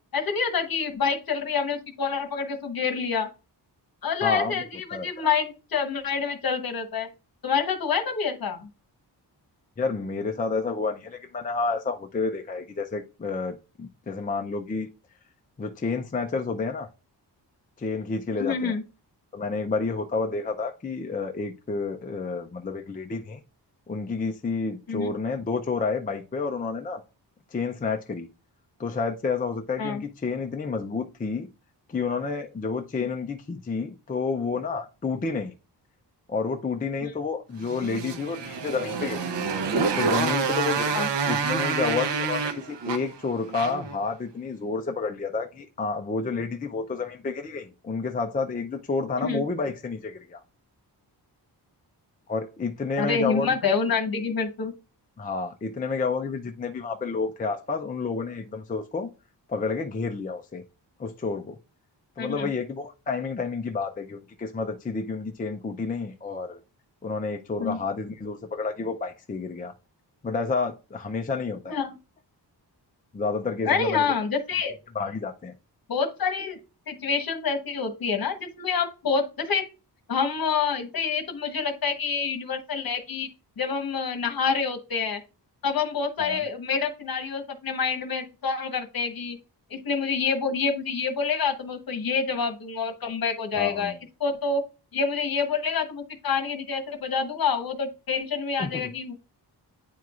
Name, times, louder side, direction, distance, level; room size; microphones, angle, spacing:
voice 1, 0.1-3.3 4.0-7.1 7.4-8.7 18.4-18.8 24.9-25.1 29.8-30.0 33.0-33.1 37.0-37.1 40.9-41.1 49.2-49.4 53.0-54.7 62.2-62.5 67.6-67.8 71.7-72.0 73.6-74.7 75.9-76.6 76.9-79.6 80.1-83.3 83.6-85.2 85.6-89.4 89.7-93.9 94.2-94.6 94.9-99.1, left 5 dB, 55° left, 1.2 m, -27 dB
voice 2, 4.2-4.6 4.9-5.1 9.8-14.9 15.6-16.9 17.8-18.8 19.3-23.4 23.9-27.0 27.5-28.3 28.8-31.5 31.9-35.5 36.3-39.3 39.9-50.4 52.3-53.6 55.2-59.1 59.5-60.6 61.0-61.6 62.2-66.6 67.0-69.7 70.2-71.8 73.1-74.0 74.9-75.5 86.2-86.4 93.5-94.0 98.6-98.9, left 4 dB, 20° left, 0.4 m, -30 dB
Motorcycle, 37.6-44.0, right 5 dB, 85° right, 0.9 m, -27 dB
9.2 x 4.5 x 2.4 m
wide cardioid pair, 165°, 42 cm